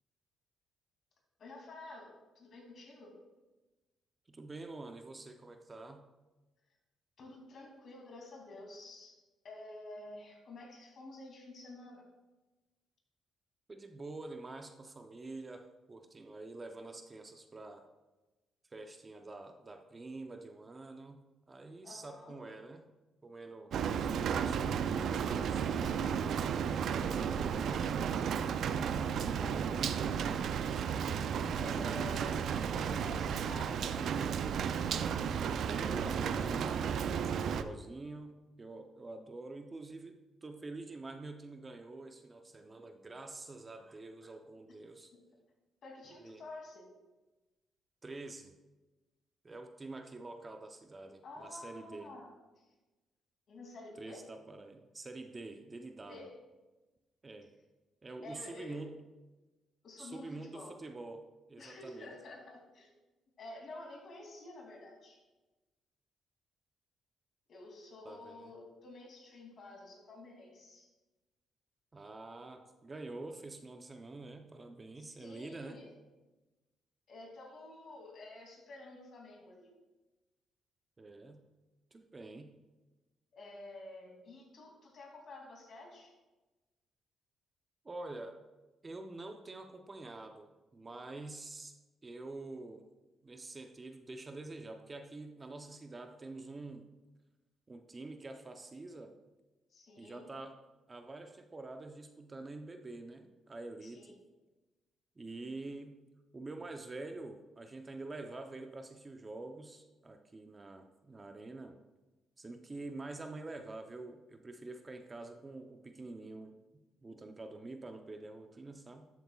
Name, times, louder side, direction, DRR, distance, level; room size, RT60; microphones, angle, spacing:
voice 1, 1.4-3.1 7.2-12.0 21.8-22.3 25.8-26.6 29.0-30.7 31.5-34.2 45.1-45.2 45.8-46.8 51.2-52.7 53.5-54.2 56.1-56.3 58.2-58.8 59.8-60.7 61.6-62.9 63.4-65.2 67.5-70.9 75.0-75.9 77.1-79.7 83.3-86.1 99.7-100.3 103.8-104.2, left 2 dB, 55° left, 0 dB, 2.7 m, -50 dB
voice 2, 4.3-6.0 13.7-17.9 18.7-22.9 23.2-26.6 27.0-27.9 35.6-36.9 37.4-45.1 46.2-46.4 48.0-48.5 49.4-52.1 54.0-56.3 57.2-57.5 58.0-59.0 60.0-62.1 68.0-68.5 71.9-75.8 81.0-81.4 81.9-82.5 87.8-88.4 88.8-91.8 92.0-92.9 93.2-96.9 97.7-99.2 100.0-100.6 100.9-104.2 105.2-106.0 106.3-111.8 112.4-116.5 117.0-119.0, right 2 dB, 25° right, 6 dB, 0.7 m, -47 dB
Rain, 23.7-37.6, right 7 dB, 70° right, 0.4 m, -33 dB
12.0 x 7.8 x 2.4 m, 1.1 s
cardioid pair, 90°, 0 cm